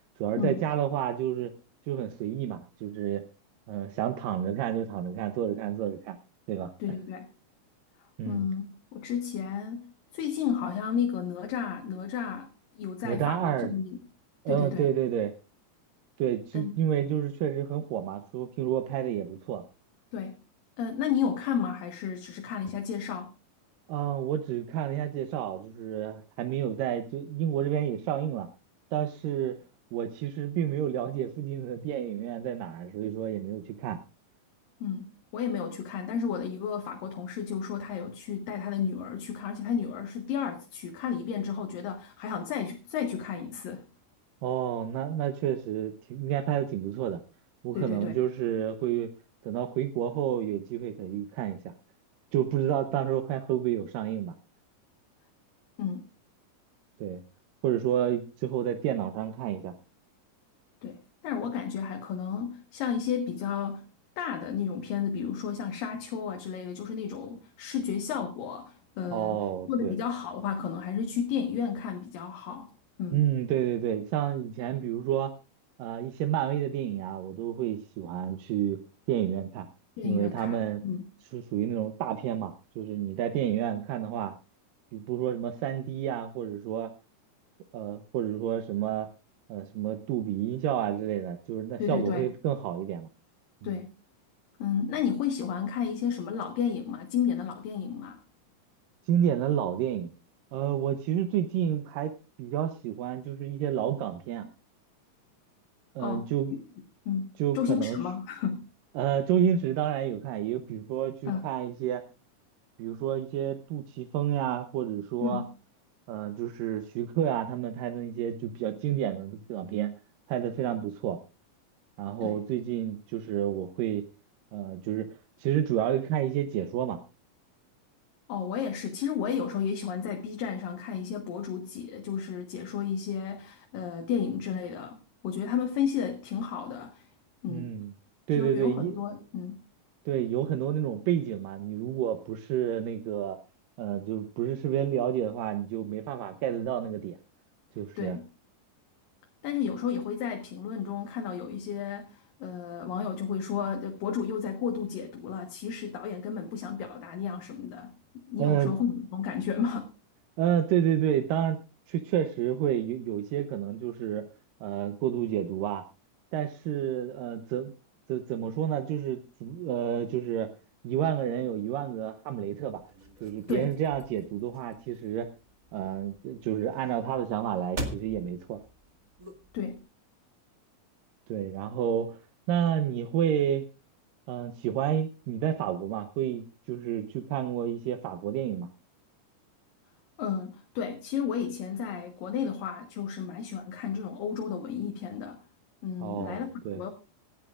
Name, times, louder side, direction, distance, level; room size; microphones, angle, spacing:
voice 1, 0.2-1.5 1.9-3.3 3.7-6.2 6.5-6.7 8.2-8.5 13.0-13.7 14.5-15.3 16.2-19.6 23.9-28.5 28.9-29.6 29.9-34.0 44.4-47.2 47.6-49.1 49.4-51.7 52.3-54.4 57.0-57.2 57.6-59.7 69.1-69.9 73.1-75.3 75.8-78.8 79.1-79.7 80.0-80.8 81.3-84.3 84.9-86.9 87.7-89.1 89.5-93.1 93.6-93.8 99.1-100.1 100.5-102.1 102.4-104.5 106.0-106.5 107.4-108.0 109.0-112.0 112.8-115.4 116.1-119.9 120.3-121.2 122.0-124.1 124.5-125.1 125.4-127.0 137.5-137.9 138.3-139.0 140.1-143.4 143.8-147.2 147.8-148.2 158.4-158.7 160.4-161.6 161.9-164.3 164.6-165.8 166.3-167.7 168.1-170.5 170.8-172.8 173.2-175.3 175.7-178.6 181.3-182.2 182.5-183.7 184.3-188.7 196.0-196.8, right 10 dB, 85° right, 2.6 m, -30 dB
voice 2, 6.8-7.3 8.2-14.0 14.5-14.9 16.5-16.7 20.1-20.4 20.8-23.3 34.8-43.8 47.7-48.2 55.8-56.1 60.8-63.9 64.2-72.7 73.0-73.2 80.0-81.1 91.8-92.3 93.6-94.0 94.6-98.2 106.0-106.2 106.5-106.6 107.1-108.7 111.3-111.5 115.2-115.5 122.2-122.4 128.3-137.1 137.4-137.7 138.4-139.6 148.0-148.3 149.4-159.9 173.5-173.7 179.5-179.8 190.2-195.4 195.8-196.9, left 7 dB, 85° left, 3.1 m, -32 dB
sound 1, 172.7-179.8, right 1 dB, 30° right, 1.7 m, -43 dB
26.0 x 10.5 x 2.5 m
omnidirectional pair, 3.8 m